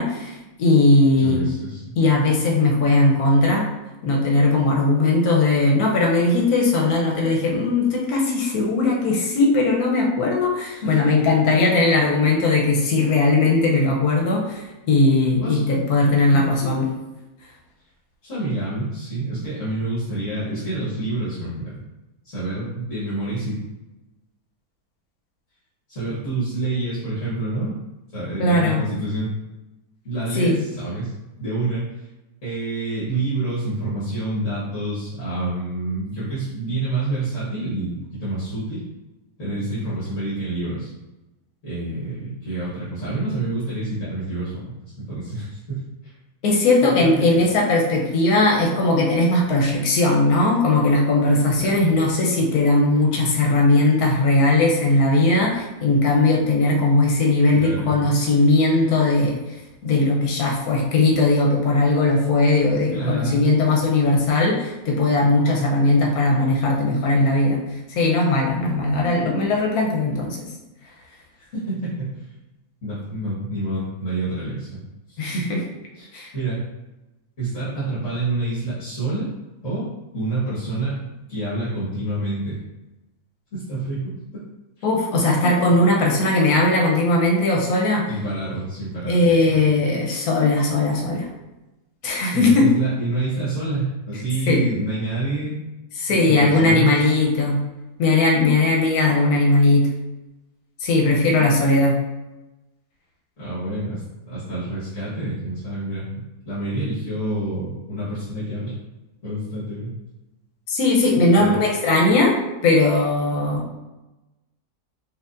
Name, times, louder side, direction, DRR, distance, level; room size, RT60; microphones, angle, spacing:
voice 1, 0.0-1.5 2.0-3.7 4.0-16.9 28.4-28.8 30.3-30.6 46.4-59.4 59.8-67.6 67.9-70.5 75.2-75.6 76.1-76.3 84.8-88.1 89.1-91.3 92.0-92.7 94.5-94.6 96.0-97.6 98.0-99.9 100.8-101.9 110.7-112.3 112.6-113.7, left 2 dB, 90° left, -1 dB, 1.2 m, -19 dB
voice 2, 1.2-1.9 10.7-11.3 15.4-15.6 16.2-16.7 18.2-21.7 22.2-23.6 25.9-27.7 28.1-29.3 30.0-31.1 31.4-31.9 32.4-38.8 39.4-40.9 41.6-46.1 46.8-47.4 51.6-51.9 57.5-57.9 62.9-63.5 71.5-71.9 72.8-74.8 75.1-75.5 75.9-76.1 76.3-76.6 77.4-79.3 79.6-79.9 80.1-80.9 81.3-82.6 83.5-84.4 85.4-85.5 88.1-89.6 92.3-95.5 96.2-97.1 101.5-101.6 103.4-106.1 106.4-108.8 109.2-110.0 111.3-111.6 111.9-112.1, right 2 dB, 60° left, -12 dB, 1.7 m, -27 dB
4.7 x 2.5 x 2.5 m, 1.0 s
omnidirectional pair, 1.6 m